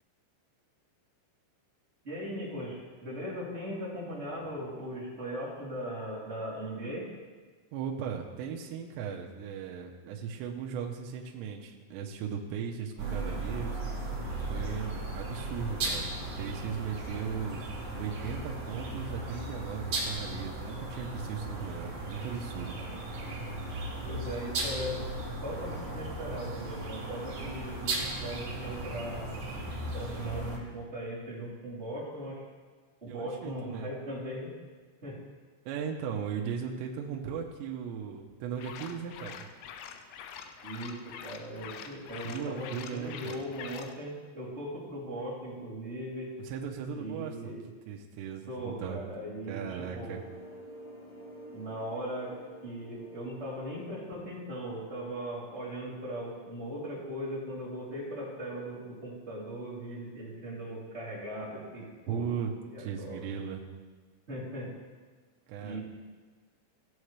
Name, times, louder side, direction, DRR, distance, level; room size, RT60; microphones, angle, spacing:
voice 1, 2.0-7.1 24.0-25.0 25.4-29.3 29.9-32.4 33.0-34.5 35.0-35.2 40.6-46.3 46.9-47.6 48.5-50.2 51.5-52.3 52.6-62.3 62.6-63.2 64.3-64.7 65.6-65.8, equal, 20° right, -9 dB, 2.3 m, -39 dB
voice 2, 7.7-13.8 14.5-17.6 18.0-22.8 33.1-33.9 35.7-39.5 42.2-43.4 46.4-47.5 47.9-49.0 49.5-50.2 62.1-62.5 62.8-63.7 65.5-65.8, right 7 dB, 80° right, 1 dB, 2.7 m, -37 dB
sound 1, 13.0-30.6, right 2 dB, 50° right, 2.0 m, -36 dB
sound 2, 38.6-43.9, left 7 dB, 80° left, 2.7 m, -45 dB
sound 3, 49.8-54.9, equal, 25° left, 3.1 m, -49 dB
17.0 x 7.6 x 3.2 m, 1.4 s
omnidirectional pair, 5.7 m